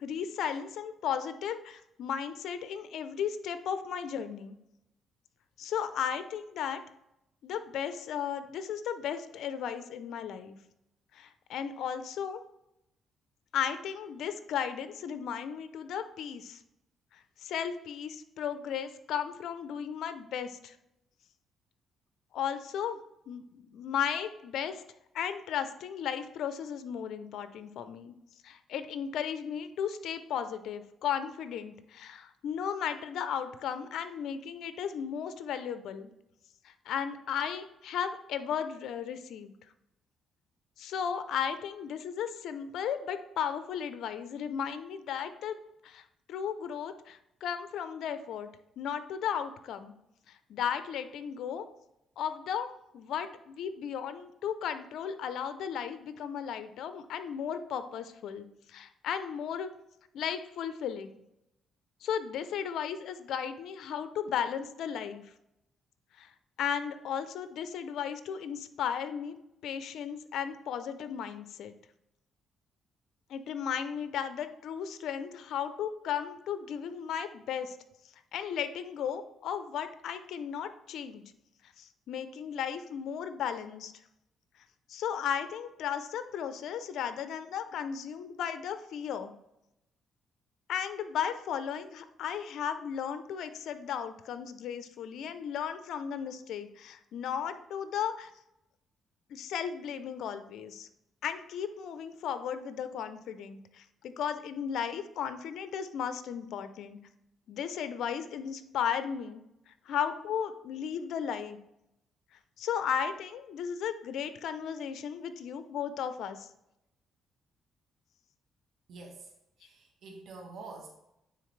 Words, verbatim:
resilience and positive mindset in every step of my journey. So I think that the best uh, this is the best advice in my life. And also I think this guidance remind me to the peace. Self peace progress come from doing my best, also m- my best, and trusting life process is more important for me. It encouraged me to stay positive, confident, no matter the outcome, and making it is most valuable and I have ever uh, received. So I think this is a simple but powerful advice. Remind me that the true growth come from the effort, not to the outcome. That letting go of the what we beyond to control allow the life become a lighter and more purposeful and more like fulfilling. So this advice is guide me how to balance the life, and also this advice to inspire me patience and positive mindset. It remind me that the true strength how to come to giving my best and letting go of what I cannot change, making life more balanced. So I think trust the process rather than the consumed by the fear. And by following, I have learned to accept the outcomes gracefully and learn from the mistake, not to the self blaming always. And keep moving forward with the confident, because in life confident is most important. This advice inspired me how to live the life. So I think this is a great conversation with you both of us. Yes, it uh, was.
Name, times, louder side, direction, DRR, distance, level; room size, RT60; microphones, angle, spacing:
voice 1, 0.0-4.5 5.6-6.8 7.4-10.6 11.1-12.4 13.5-16.6 17.1-20.7 22.3-23.0 23.3-24.8 25.1-28.1 28.4-36.1 36.6-39.5 40.8-45.5 45.8-46.0 46.3-48.5 48.8-49.9 50.5-51.6 52.2-52.7 52.9-59.7 60.1-61.1 62.0-65.2 66.2-66.3 66.6-69.4 69.6-71.7 73.3-77.8 78.3-81.2 81.8-83.9 84.9-89.3 90.7-98.3 99.3-100.9 101.2-107.0 107.5-109.4 109.9-111.6 112.6-116.5, left 8 dB, 75° left, 11 dB, 0.5 m, -35 dB
voice 2, 118.9-119.3 119.6-120.9, right 3 dB, 65° right, 1 dB, 1.1 m, -46 dB
9.1 x 3.8 x 3.2 m, 0.83 s
cardioid pair, 90°, 0 cm